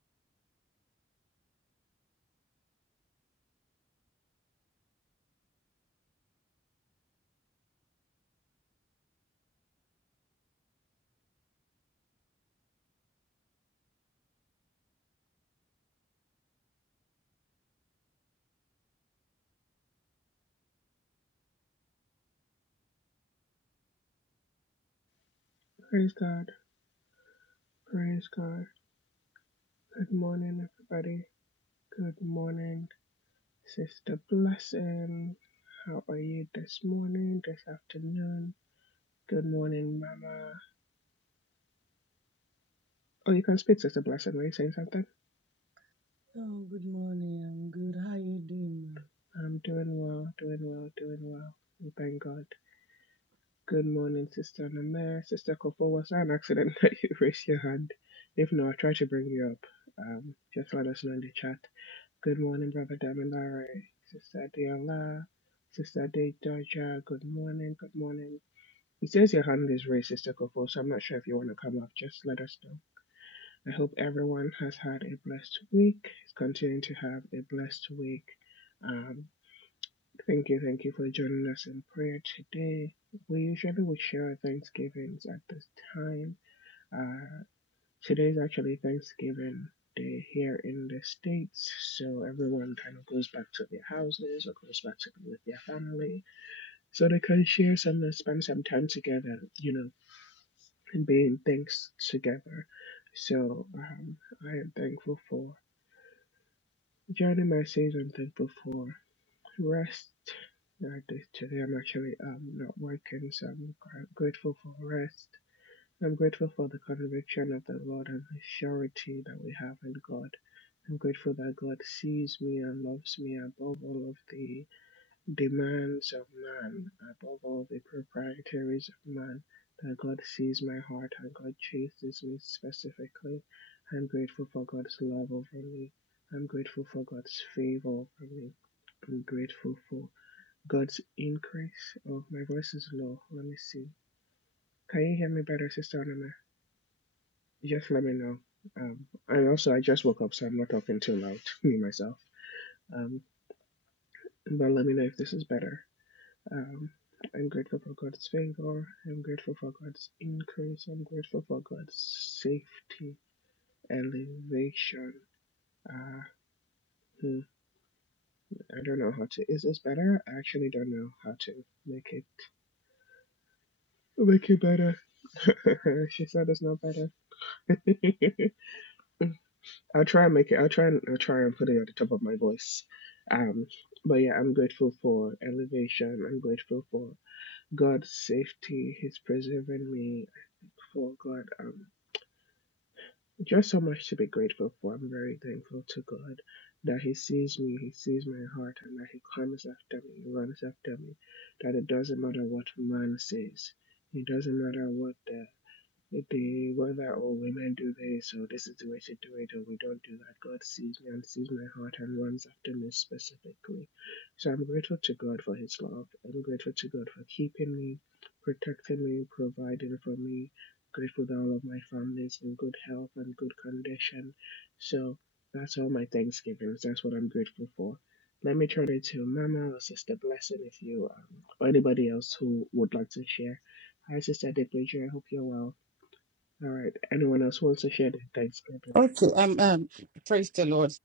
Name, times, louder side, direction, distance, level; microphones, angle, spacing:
voice 1, 25.9-26.6 27.9-28.7 29.9-31.3 31.9-32.9 33.7-35.3 35.7-38.5 39.3-40.6 43.3-45.1 49.3-51.5 51.8-52.5 53.7-59.6 60.0-63.9 64.3-65.3 65.7-68.4 69.0-72.8 73.2-78.2 78.8-79.3 80.3-82.9 83.3-86.4 86.9-87.4 88.0-89.7 90.0-100.3 100.9-105.6 107.1-109.0 109.6-110.5 110.8-115.1 116.0-120.3 120.9-124.6 125.3-129.4 129.8-135.9 136.3-138.5 139.1-140.1 140.6-143.9 144.9-146.4 147.6-148.4 148.8-153.2 154.1-155.8 156.5-156.9 157.3-163.2 163.9-165.2 165.9-166.3 167.2-167.4 168.5-172.5 174.2-175.0 175.3-177.1 177.4-178.9 179.2-179.4 179.6-190.4 190.9-191.8 193.0-193.1 193.4-203.7 204.1-205.5 206.1-218.0 218.5-220.7 220.9-225.2 225.5-228.0 228.4-235.7 236.6-239.0, left 2 dB, 85° left, 2.1 m, -32 dB
voice 2, 46.3-49.1, right 1 dB, 85° right, 1.7 m, -37 dB
voice 3, 238.9-241.0, right 3 dB, 45° right, 0.7 m, -24 dB
head